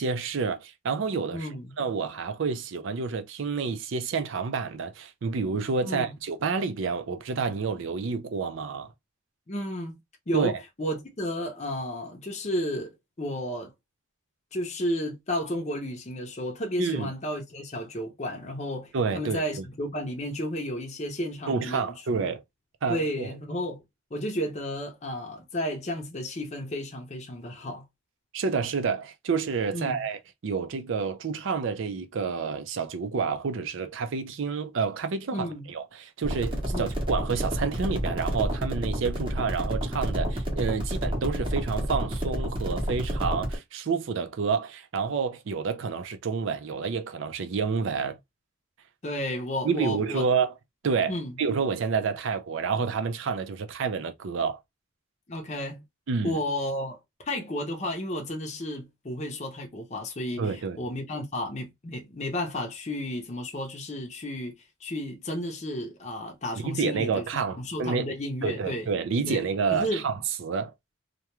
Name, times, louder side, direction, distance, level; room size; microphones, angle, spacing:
voice 1, 0.0-1.5 1.8-8.9 10.3-10.6 16.8-17.1 18.9-19.6 21.5-22.4 22.8-23.3 28.3-48.2 49.6-50.5 50.8-54.6 56.1-56.4 60.4-60.8 66.6-68.1 68.4-70.1 70.4-70.7, right 5 dB, 60° right, 0.4 m, -29 dB
voice 2, 1.3-1.7 5.8-6.1 9.5-10.0 10.3-13.7 14.5-22.3 22.9-23.8 24.1-27.8 29.7-30.0 35.3-35.7 36.7-36.9 49.0-50.3 51.1-51.4 55.3-55.8 56.2-57.0 57.3-64.6 64.8-67.2 67.6-68.9 69.3-69.4 69.7-70.0, equal, 30° left, 0.6 m, -32 dB
sound 1, 36.2-43.6, equal, 25° right, 0.7 m, -30 dB
2.3 x 2.2 x 2.9 m
head